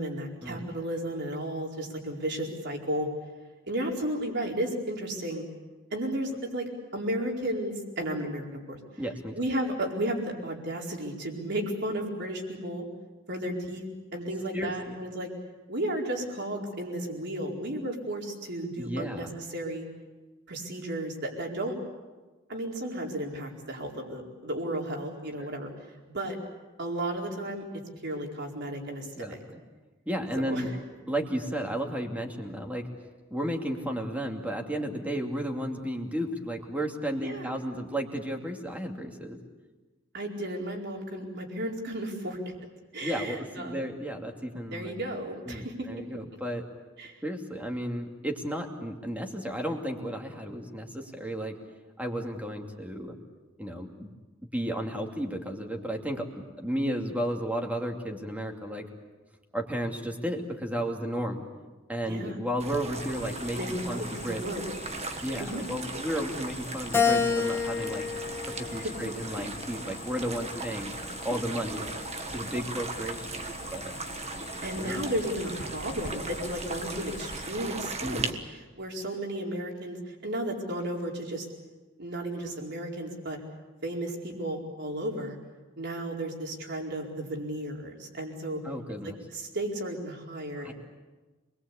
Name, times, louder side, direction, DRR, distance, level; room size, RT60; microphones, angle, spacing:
voice 1, 0.0-3.1 3.6-5.4 5.9-8.8 9.3-12.8 13.3-13.8 14.1-15.3 15.7-19.9 20.5-21.7 22.5-25.7 26.1-26.4 26.8-27.6 28.0-29.4 30.4-30.7 37.2-37.5 40.1-42.5 42.9-43.8 44.7-45.7 47.0-47.1 62.0-62.4 63.5-64.8 65.4-65.6 68.7-68.9 74.6-81.5 82.0-83.4 83.8-85.4 85.8-88.6 89.0-90.7, right 1 dB, 60° right, 0 dB, 4.5 m, -33 dB
voice 2, 9.0-9.4 14.5-15.0 18.8-19.4 25.4-25.5 29.2-29.6 30.1-30.7 31.1-32.9 33.3-39.4 43.0-45.0 45.5-46.6 47.2-51.6 52.0-53.2 53.6-54.1 54.5-58.9 59.5-61.4 61.9-64.4 65.2-68.1 68.4-70.9 71.2-71.9 72.3-74.0 74.8-75.0 78.0-78.4 88.6-89.2 90.6-90.7, equal, 5° right, 2 dB, 2.6 m, -33 dB
sound 1, 62.6-78.3, right 3 dB, 30° right, 1.6 m, -38 dB
Cricket, 62.9-77.5, left 4 dB, 35° left, 2.8 m, -45 dB
Keyboard (musical), 66.9-69.4 70.0-71.2, left 5 dB, 10° left, 1.7 m, -29 dB
27.0 x 21.5 x 8.4 m, 1.2 s
head